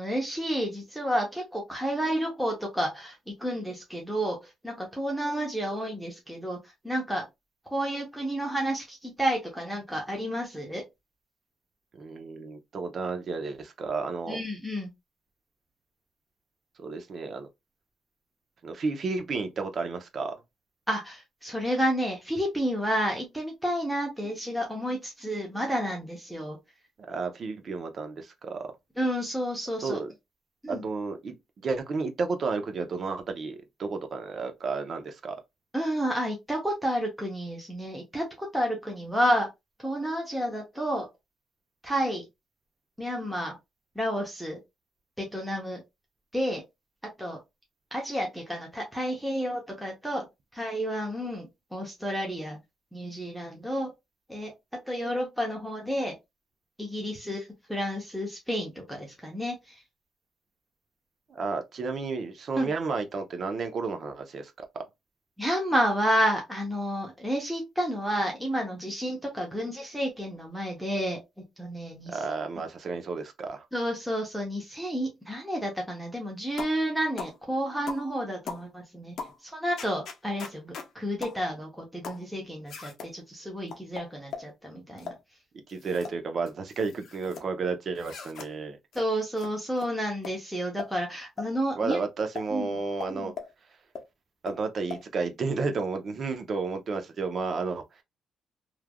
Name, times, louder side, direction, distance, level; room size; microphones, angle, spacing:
voice 1, 0.0-7.3 7.7-10.8 14.3-14.9 20.9-26.6 29.0-30.0 30.6-30.8 35.7-39.5 39.8-41.1 41.8-42.2 43.0-43.5 43.9-44.6 45.2-45.8 46.3-46.6 47.2-47.4 47.9-50.3 50.5-52.6 52.9-53.9 54.3-54.5 54.8-56.2 56.8-59.8 62.5-62.7 65.4-71.2 71.6-72.2 73.7-79.1 79.4-85.1 88.9-92.0 92.5-92.8 93.1-93.3, equal, ahead, 0.7 m, -30 dB
voice 2, 11.9-14.4 16.8-17.5 18.6-20.3 27.1-28.7 29.8-30.1 30.7-31.4 31.6-35.4 61.3-64.7 72.1-73.7 85.7-88.8 91.8-93.3 94.4-98.0, right 4 dB, 40° right, 0.6 m, -32 dB
sound 1, 76.6-76.8 77.2-77.4 77.9-78.1 78.5-78.7 79.2-79.4 79.8-80.9 81.2-81.4 82.0-82.2 82.7-83.1 83.7-84.5 85.0-85.2 85.7-86.2 86.5-87.4 88.0-88.5 88.9-89.0 89.4-89.5 89.8-89.9 90.2-90.3 90.8-90.9 91.4-91.5 91.9-92.0 92.4-92.5 93.0-93.5 93.9-94.0 94.5-94.6 94.9-95.0, left 5 dB, 60° left, 0.6 m, -39 dB
3.1 x 2.4 x 2.2 m
cardioid pair, 135°, 0 cm